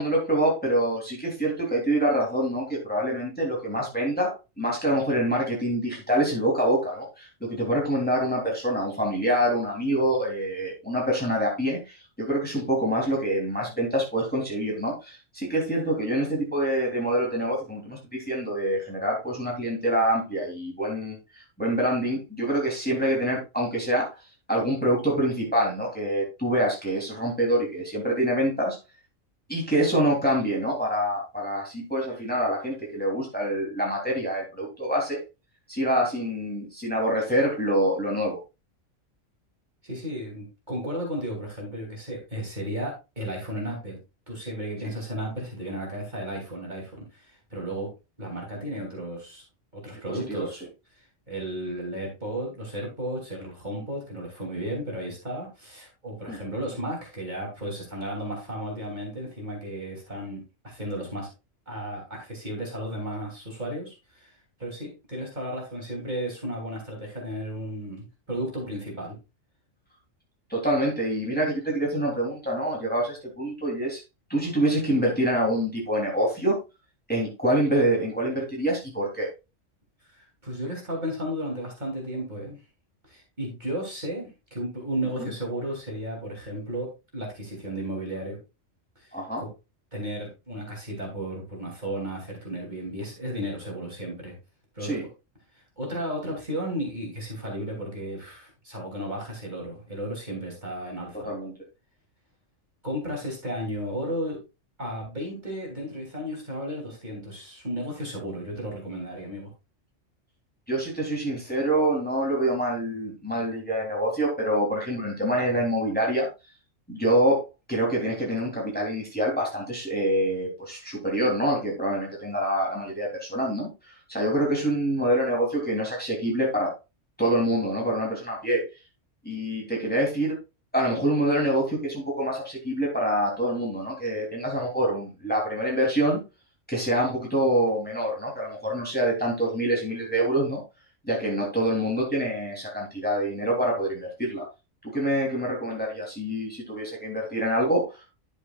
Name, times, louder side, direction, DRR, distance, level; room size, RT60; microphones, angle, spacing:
voice 1, 0.0-21.2 21.6-24.1 24.5-28.8 29.5-35.2 35.7-38.4 50.3-50.5 56.3-56.4 70.5-74.0 74.3-76.5 77.1-79.3 85.2-85.3 89.1-89.4 94.8-95.0 101.2-101.5 110.7-116.3 116.9-117.4 117.7-126.7 127.2-128.6 129.2-130.4 130.7-136.2 136.7-140.6 141.0-144.4 144.8-148.2, right 1 dB, 5° left, -2 dB, 3.1 m, -26 dB
voice 2, 39.8-44.0 44.3-47.9 48.2-49.4 49.7-50.6 51.3-61.3 61.7-69.2 80.1-82.6 83.0-88.4 89.0-89.5 89.9-94.4 94.7-95.0 95.8-101.3 102.8-104.4 104.8-109.5, right 1 dB, 35° right, -2 dB, 3.3 m, -34 dB
10.5 x 7.7 x 2.4 m, 0.26 s
omnidirectional pair, 1.3 m